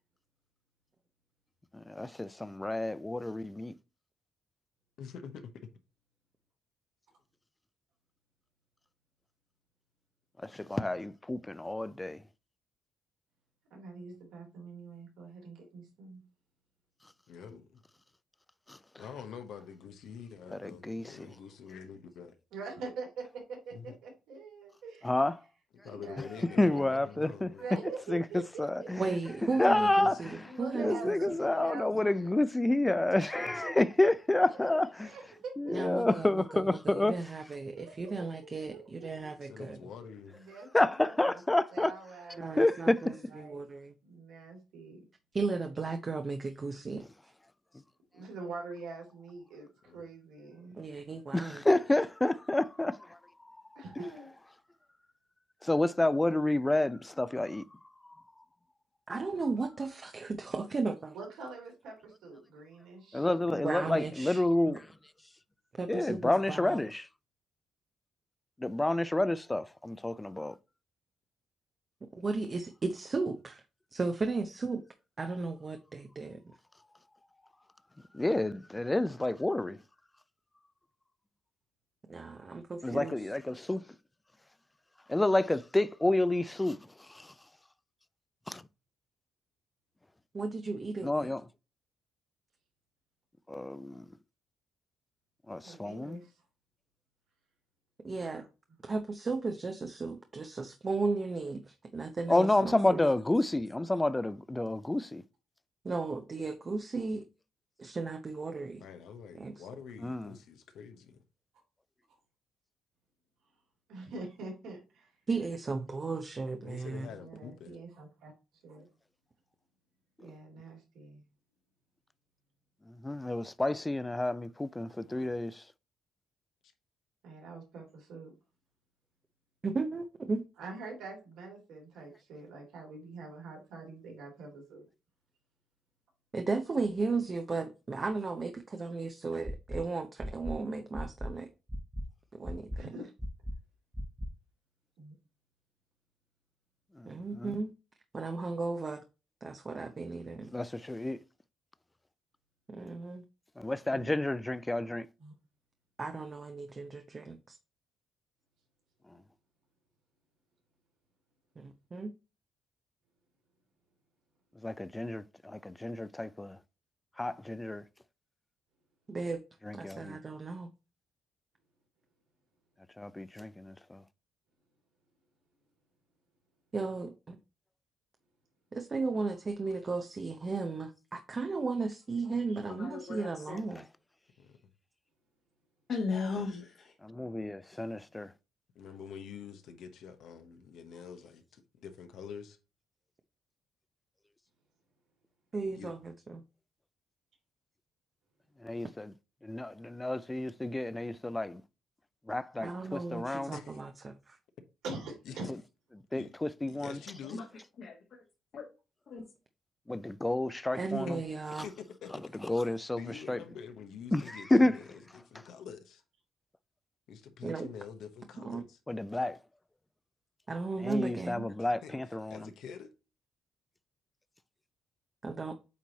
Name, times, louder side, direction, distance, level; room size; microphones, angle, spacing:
voice 1, 1.7-3.7 10.4-12.2 18.7-18.8 20.5-21.3 25.0-25.3 26.6-27.5 28.1-29.0 29.6-35.1 35.6-37.2 40.7-41.9 42.6-43.2 51.3-53.2 55.6-57.8 63.1-64.9 65.9-67.1 68.6-70.6 78.1-79.8 82.8-83.8 85.1-87.3 88.5-88.6 91.0-91.4 93.5-94.1 95.5-96.2 102.3-105.2 110.0-110.4 122.9-125.6 147.0-147.5 150.5-151.2 153.6-155.1 164.6-166.6 167.2-167.8 169.6-170.2 173.0-174.0 187.0-188.3 198.6-199.1 199.4-201.6 202.3-203.5 206.1-207.0 209.9-211.2 212.4-213.0 213.3-213.4 214.1-214.8 218.9-219.4 220.8-222.5, left 2 dB, 15° left, 0.4 m, -30 dB
voice 2, 5.0-5.5 17.3-17.8 19.0-22.4 23.7-24.0 25.8-27.7 29.7-30.2 33.4-33.6 39.4-40.4 49.8-50.0 108.8-111.2 116.6-117.8 125.0-125.4 184.4-184.6 188.7-192.6 195.7-195.9 203.5-203.8 205.2-205.4 206.2-206.3 206.7-207.4 210.9-211.2 211.6-212.4 213.0-216.0 217.1-218.8 221.8-222.9, left 7 dB, 75° left, 1.1 m, -46 dB
voice 3, 13.7-16.2 22.5-25.1 25.8-27.3 27.6-28.9 30.4-32.4 33.1-33.2 33.6-33.8 34.5-34.7 35.0-35.8 37.7-39.3 40.3-41.4 41.7-43.6 44.0-45.0 48.1-50.8 53.7-54.3 61.1-63.3 95.6-96.4 98.1-98.4 113.9-115.1 117.1-118.3 118.6-118.9 120.2-121.2 127.2-128.3 130.6-134.8 140.6-140.8 142.8-143.1 145.0-145.1 155.2-155.3 182.5-182.6 190.9-191.0 204.8-205.5, right 3 dB, 80° right, 3.2 m, -45 dB
voice 4, 29.0-31.1 35.7-39.8 42.4-43.9 45.3-47.0 50.7-51.6 59.1-61.1 63.5-64.4 64.7-64.8 65.8-66.8 72.2-73.6 73.9-74.8 75.2-76.4 82.1-83.2 90.3-91.3 98.0-98.4 98.8-103.0 105.8-107.3 107.8-108.8 109.4-109.7 115.3-117.1 129.6-130.4 136.3-141.5 142.4-142.9 147.1-147.7 148.1-149.0 149.4-150.5 152.7-153.2 153.9-154.1 156.0-157.6 161.6-162.1 169.1-169.4 169.7-170.7 176.7-177.4 178.7-183.9 195.5-196.4 202.6-204.4 210.7-211.7 217.4-217.7 218.4-218.6 220.5-221.4 225.2-225.5, right 3 dB, 35° right, 0.7 m, -35 dB
sound 1, 139.4-139.8 140.2-140.5 140.9-141.3 141.7-142.0 142.4-142.8 143.2-143.5 143.9-144.3, equal, 10° right, 1.1 m, -36 dB
voice 5, 182.7-183.6 185.9-186.9 207.3-207.5 207.8-207.9 208.5-208.7 209.1-209.3, left 4 dB, 60° left, 1.6 m, -36 dB
8.4 x 3.0 x 4.0 m
cardioid pair, 90°, 0 cm